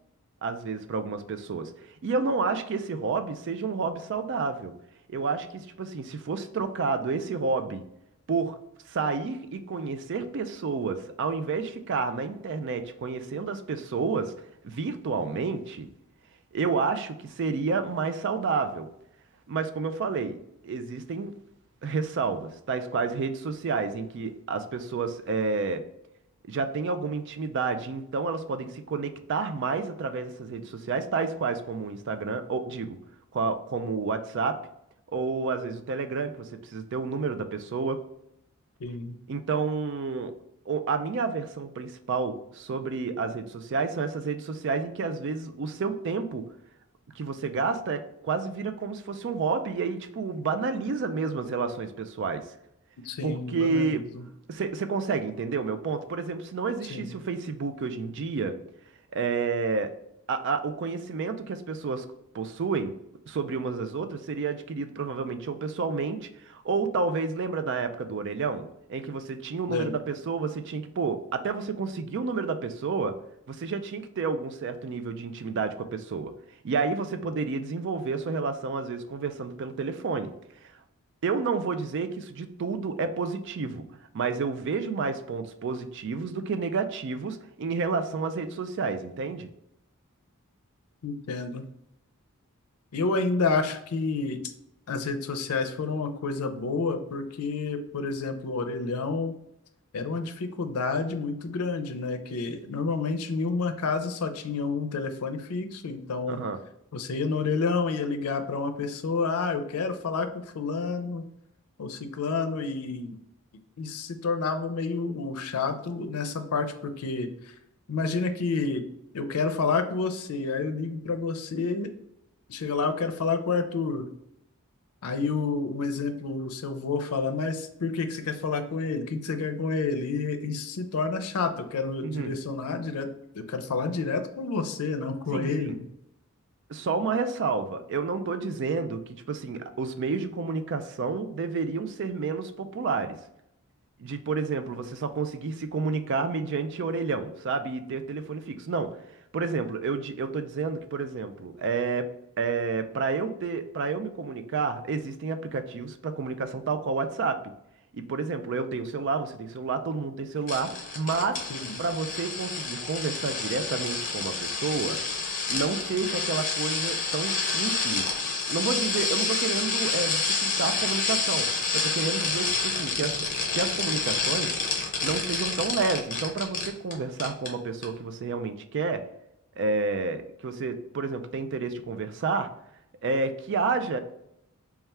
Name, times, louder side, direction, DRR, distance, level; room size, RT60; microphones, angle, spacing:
voice 1, 0.4-1.7 2.0-4.7 5.1-7.8 8.3-8.6 8.9-14.3 14.6-15.9 16.5-18.9 19.5-21.3 21.8-25.8 26.5-33.0 33.3-34.6 35.1-38.0 39.3-40.3 40.7-46.4 47.2-52.4 53.2-54.0 54.5-58.6 59.1-59.9 60.3-62.1 62.3-62.9 63.3-73.1 73.5-76.3 76.6-80.3 81.2-83.8 84.1-89.5 106.3-106.6 132.0-132.3 135.3-135.8 136.7-139.0 139.3-143.2 144.0-148.9 149.3-152.1 152.4-157.4 157.9-161.4 161.8-165.0 165.5-168.2 168.5-171.5 171.7-173.3 173.5-174.6 175.0-179.0 179.6-182.5 183.0-184.0, right 4 dB, 55° right, 9 dB, 0.4 m, -30 dB
voice 2, 38.8-39.1 53.0-54.2 56.9-57.1 69.7-70.0 91.0-91.6 92.9-94.4 94.9-99.3 99.9-106.4 106.9-111.3 111.8-113.2 113.8-117.5 117.9-118.8 119.1-121.9 122.5-124.0 125.0-133.1 133.3-135.8 161.5-161.8, left 4 dB, 85° left, 7 dB, 0.5 m, -29 dB
sound 1, 160.5-176.9 177.2-177.5 177.8-177.9, left 4 dB, 35° left, 0.7 m, -28 dB
3.3 x 2.3 x 4.2 m, 0.80 s
head